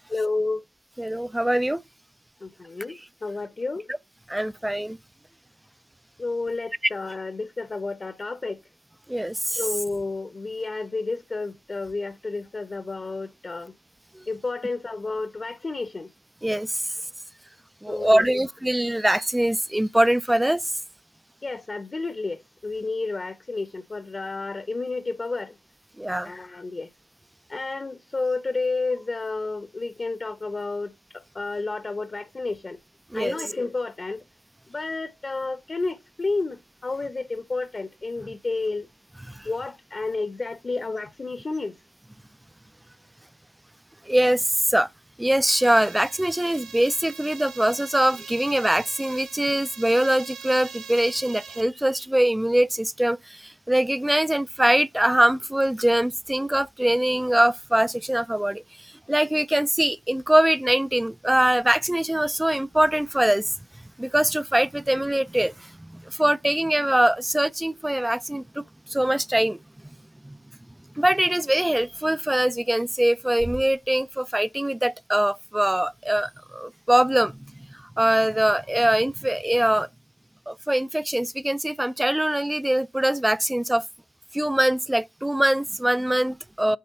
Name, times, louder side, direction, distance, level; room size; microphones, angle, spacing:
voice 1, 0.1-0.6 2.4-3.9 6.2-8.6 9.6-13.7 14.3-16.1 17.9-18.4 21.4-25.5 26.2-26.9 27.5-32.8 33.1-34.2 34.7-38.9 39.5-41.7, left 3 dB, 35° left, 0.7 m, -31 dB
voice 2, 1.0-1.8 3.9-4.0 4.3-5.0 9.1-9.6 14.2-14.3 16.4-16.8 17.8-20.6 26.0-26.3 33.1-33.4 39.3-39.5 44.1-44.9 45.2-58.6 59.1-63.5 64.0-68.6 68.9-69.6 70.2-70.4 71.0-77.4 77.8-79.9 80.5-83.8 84.3-86.8, right 1 dB, 10° right, 0.3 m, -23 dB
sound 1, 45.5-51.6, right 7 dB, 85° right, 1.1 m, -42 dB
8.4 x 3.3 x 5.5 m
cardioid pair, 60°, 0 cm